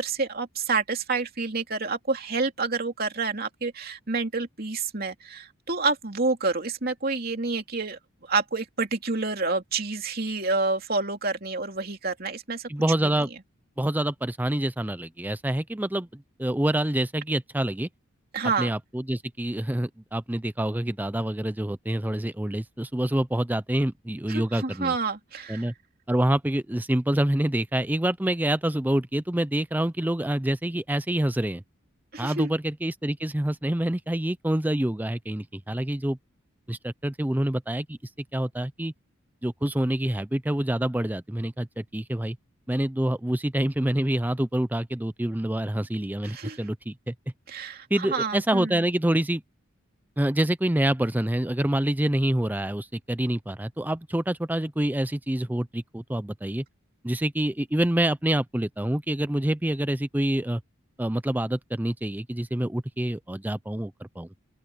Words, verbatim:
अंदर से आप सैटिस्फाइड फील नहीं कर रहे हो, आपको हेल्प अगर वो कर रहा है ना आपके मेंटल पीस में, तो आप वो करो। इसमें कोई ये नहीं है कि आपको एक पर्टिकुलर अ, चीज़ ही अ, फ़ॉलो करनी है और वही करना है, इसमें ऐसा कुछ बहुत भी ज़्यादा नहीं है। बहुत ज़्यादा परेशानी जैसा ना लगे, ऐसा है कि मतलब अ, ओवरऑल जैसा कि अच्छा लगे अपने हाँ, आप को, जैसे कि आपने देखा होगा कि दादा वगैरह जो होते हैं थोड़े-से ओल्ड एज, तो सुबह-सुबह पहुँच जाते हैं यो योगा करने, हाँ, है ना? और वहाँ पे सिंपल सा मैंने देखा है, एक बार तो मैं गया था सुबह उठ के, तो मैं देख रहा हूँ कि लोग अ, जैसे कि ऐसे ही हँस रहे हैं, हाथ ऊपर करके इस तरीके से हँस रहे हैं, मैंने कहा ये कौन-सा योगा है कहीं न कहीं। हालाँकि जो इंस्ट्रक्टर थे उन्होंने बताया कि इससे क्या होता है कि जो खुश होने की हैबिट है वो ज़्यादा बढ़ जाती है। मैंने कहा अच्छा ठीक है भाई। मैंने दो उसी टाइम पे मैंने भी हाथ ऊपर उठा के दो तीन बार हँस ही लिया। मैंने कहा चलो ठीक है। फिर हाँ, ऐसा होता है हुँ, ना कि थोड़ी-सी अ, जैसे कोई नया पर्सन है, अगर मान लीजिए नहीं हो रहा है, उससे कर ही नहीं पा रहा है, तो आप छोटा-छोटा जो कोई ऐसी चीज़ हो, ट्रिक हो तो आप बताइए। जिससे कि इ इवन मैं अपने आप को लेता हूँ कि अगर मुझे भी अगर ऐसी कोई अ अ, मतलब आदत करनी चाहिए कि जिसे मैं उठ के अ, जा पाऊँ, वो कर पाऊँ।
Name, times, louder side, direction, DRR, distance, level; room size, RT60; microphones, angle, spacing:
voice 1, 0.0-12.6 13.0-13.1 18.3-18.7 24.3-25.7 32.1-32.5 46.2-46.6 47.5-48.8, right 3 dB, 45° right, 3.0 m, -28 dB
voice 2, 12.7-13.3 13.8-17.9 18.6-24.9 25.5-25.7 26.1-31.6 32.2-36.2 36.7-38.0 38.3-38.9 39.4-42.4 42.7-47.1 47.9-49.4 50.2-56.6 57.0-60.6 61.0-64.3, right 1 dB, 10° right, 0.5 m, -26 dB
open air
head